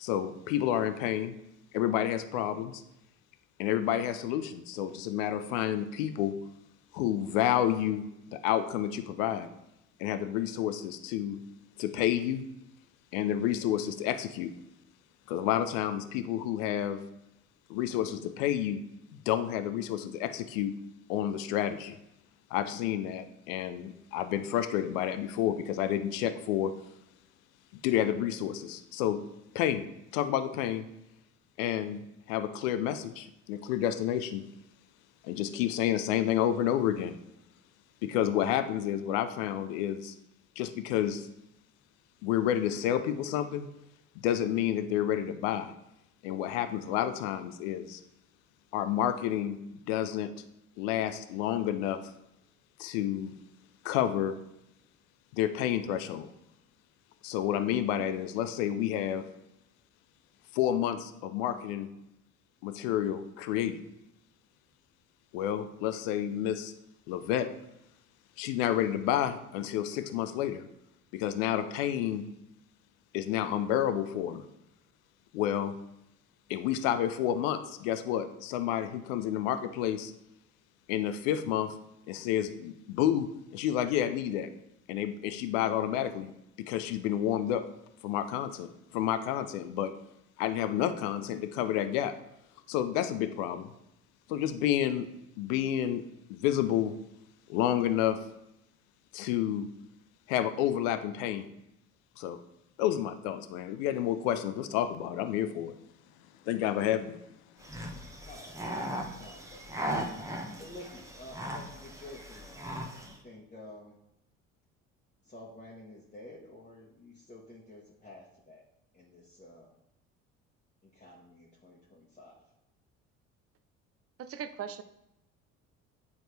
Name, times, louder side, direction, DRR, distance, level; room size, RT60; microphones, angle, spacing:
voice 1, 0.0-1.3 1.7-2.8 3.6-6.3 6.9-8.0 8.3-9.5 10.0-11.4 11.8-12.4 13.1-14.5 15.3-17.0 17.7-18.8 19.3-20.7 21.1-22.0 22.5-26.7 27.8-29.2 29.5-29.9 30.1-30.8 31.6-32.0 32.3-34.4 35.2-37.2 38.0-40.1 40.6-41.3 42.2-43.7 44.2-45.7 46.2-48.0 48.7-49.6 49.9-50.3 50.8-52.0 52.8-53.3 53.8-54.4 55.3-56.3 57.2-59.3 60.5-61.9 62.6-63.8 65.3-66.7 67.1-67.5 68.4-70.6 71.1-72.3 73.1-74.4 75.3-75.7 76.5-80.1 80.9-81.7 82.1-83.3 83.5-84.5 84.9-86.3 86.6-87.6 88.0-89.9 90.4-92.1 92.7-93.7 94.3-95.1 95.4-96.0 96.3-96.9 97.5-98.2 99.1-99.7 100.3-101.5 102.2-102.4 102.8-105.7 106.5-107.2, left 11 dB, 65° left, 10 dB, 0.6 m, -30 dB
sound 1, 107.6-113.2, equal, 10° right, 1.0 m, -38 dB
voice 2, 108.3-109.7 110.5-114.0 115.2-118.6 118.9-119.7 120.8-122.5, left 1 dB, 15° left, -5 dB, 1.3 m, -50 dB
voice 3, 124.2-124.8, right 8 dB, 35° right, 11 dB, 0.6 m, -39 dB
9.5 x 4.3 x 3.3 m, 0.84 s
hypercardioid pair, 60°, 41 cm